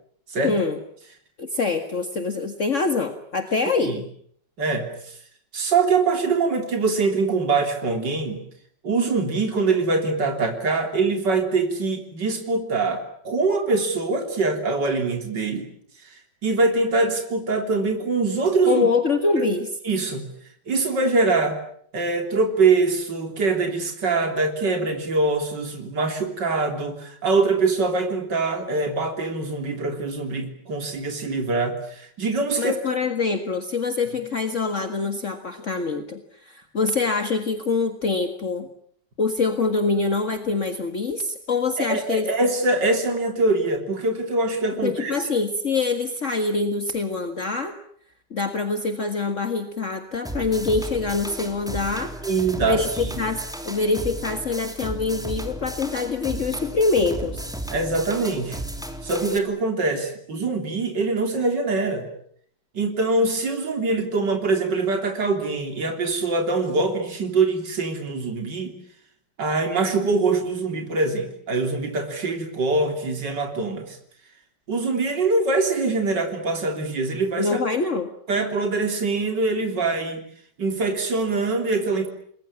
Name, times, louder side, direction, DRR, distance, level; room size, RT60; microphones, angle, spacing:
voice 1, 0.4-0.8 1.4-4.0 18.7-19.7 32.6-38.7 39.2-42.3 44.8-47.7 48.3-52.1 52.6-57.5 77.4-78.1, left 4 dB, 45° left, 7 dB, 2.1 m, -25 dB
voice 2, 3.7-4.0 4.6-5.2 5.5-8.4 8.8-15.7 16.0-18.9 19.4-19.5 19.8-20.3 20.7-21.6 21.9-32.8 41.8-45.3 52.2-53.2 57.7-58.6 59.0-62.1 62.7-68.8 69.4-74.0 74.7-77.6 78.3-80.2 80.6-82.1, right 3 dB, 75° right, 4 dB, 4.0 m, -23 dB
sound 1, 50.2-59.4, right 1 dB, ahead, 3.3 m, -34 dB
29.0 x 21.5 x 8.6 m, 0.63 s
omnidirectional pair, 1.9 m